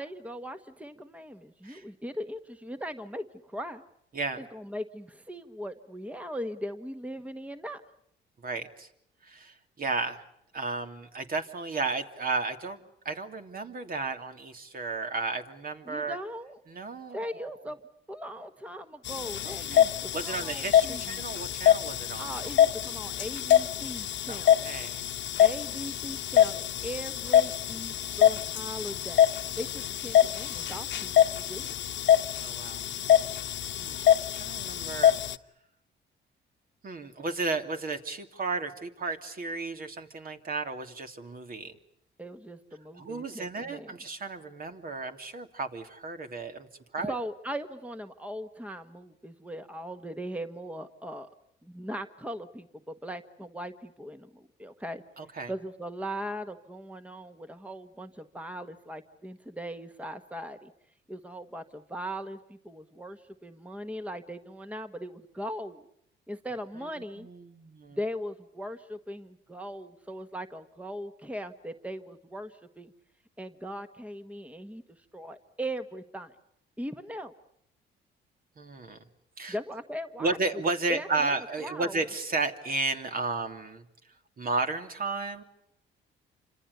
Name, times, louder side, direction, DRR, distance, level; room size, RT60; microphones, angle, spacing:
voice 1, 0.0-3.8 4.4-7.8 15.8-16.6 17.1-17.8 18.1-21.3 22.2-24.5 25.4-29.3 29.6-31.7 42.2-43.9 47.0-51.3 51.6-60.7 61.1-65.8 66.3-67.3 68.0-72.9 73.4-76.3 76.8-77.3 79.5-80.6 80.9-82.0, equal, 5° right, 8 dB, 1.4 m, -39 dB
voice 2, 4.1-4.5 8.4-8.9 9.2-10.3 10.5-12.8 13.0-16.2 16.7-17.5 19.4-19.8 20.1-22.5 24.3-25.0 32.4-32.8 33.7-35.1 36.8-41.7 42.9-46.7 46.9-47.1 55.2-55.5 67.2-68.0 78.6-79.0 79.4-79.5 80.2-83.8 84.4-85.4, right 3 dB, 45° right, 6 dB, 2.9 m, -33 dB
sound 1, 19.1-35.3, left 10 dB, 65° left, 1.2 m, -25 dB
28.0 x 26.0 x 6.9 m, 0.77 s
cardioid pair, 90°, 20 cm